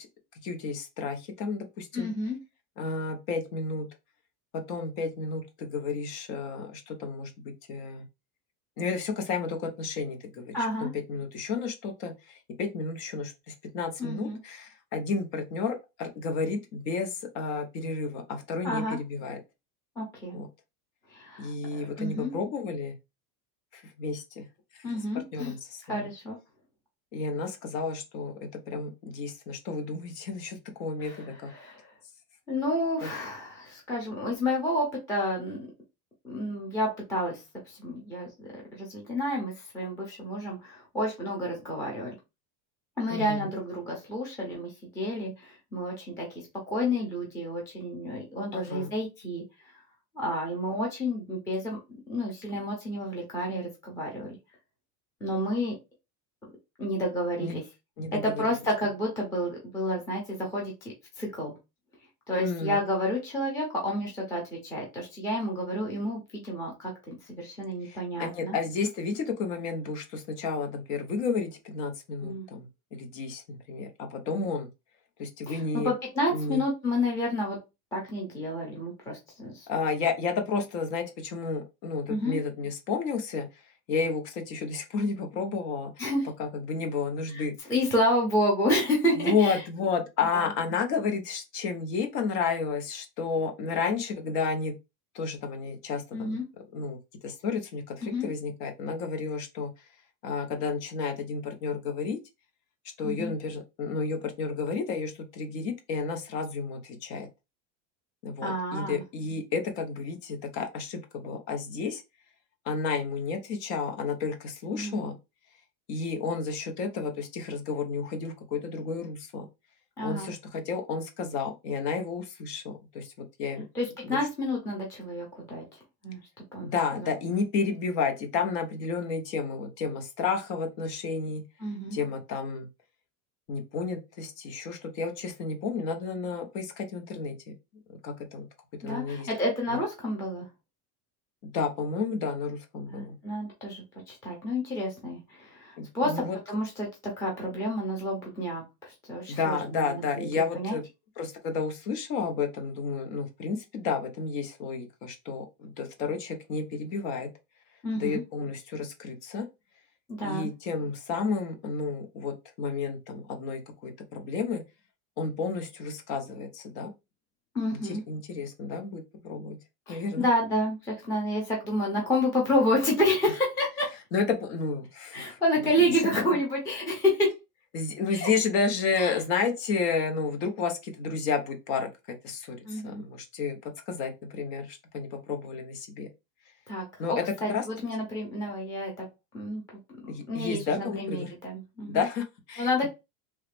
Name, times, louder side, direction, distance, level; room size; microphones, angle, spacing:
voice 1, 0.4-2.1 2.8-3.9 4.5-8.1 8.8-19.4 20.3-20.5 21.4-23.0 23.7-24.5 24.7-26.1 27.1-31.5 33.0-33.1 43.1-43.5 48.5-48.9 57.4-57.6 58.0-58.6 62.4-62.8 67.8-74.7 75.2-75.9 76.3-76.6 79.7-85.9 86.4-87.7 89.2-94.7 95.1-96.4 96.7-99.9 100.2-102.2 103.0-107.3 108.2-112.0 112.6-115.2 115.9-119.5 120.0-123.6 124.0-124.2 126.6-131.4 131.9-132.7 133.5-137.5 137.9-138.5 138.8-139.3 139.7-139.8 141.4-143.2 145.8-146.4 149.3-150.8 151.2-157.3 158.0-159.5 160.2-164.6 165.2-166.9 167.8-169.6 169.9-170.3 174.1-175.7 176.0-176.3 177.7-183.6 183.9-186.1 187.0-187.7 190.1-191.3 191.9-192.9, left 5 dB, 70° left, 1.1 m, -32 dB
voice 2, 1.9-2.4 10.5-10.9 14.0-14.4 18.6-19.0 20.0-20.4 21.1-22.3 24.8-25.5 25.9-26.4 31.0-31.2 31.5-31.8 32.5-35.7 36.2-37.4 37.7-38.3 38.7-42.1 43.0-46.3 46.7-49.4 50.1-51.8 52.1-54.3 55.2-55.7 56.8-57.6 58.1-61.5 62.3-68.6 72.2-72.4 74.3-74.5 75.5-75.6 75.8-77.6 77.9-79.7 82.1-82.4 86.0-86.3 87.3-87.4 87.7-89.6 90.3-90.5 96.1-96.4 98.0-98.3 103.0-103.3 108.4-109.0 114.7-115.0 120.0-120.3 123.7-125.6 126.0-126.2 126.5-126.7 127.0-127.1 131.6-132.0 138.8-140.5 142.9-150.3 150.5-150.8 157.8-158.2 160.1-160.5 167.5-168.0 169.9-173.9 175.1-177.3 178.1-178.3 179.0-179.1 182.6-183.0 186.7-189.1 189.3-189.6 190.0-192.0 192.6-192.9, left 1 dB, 5° left, 0.3 m, -30 dB
3.2 x 2.4 x 3.3 m
cardioid pair, 165°, 48 cm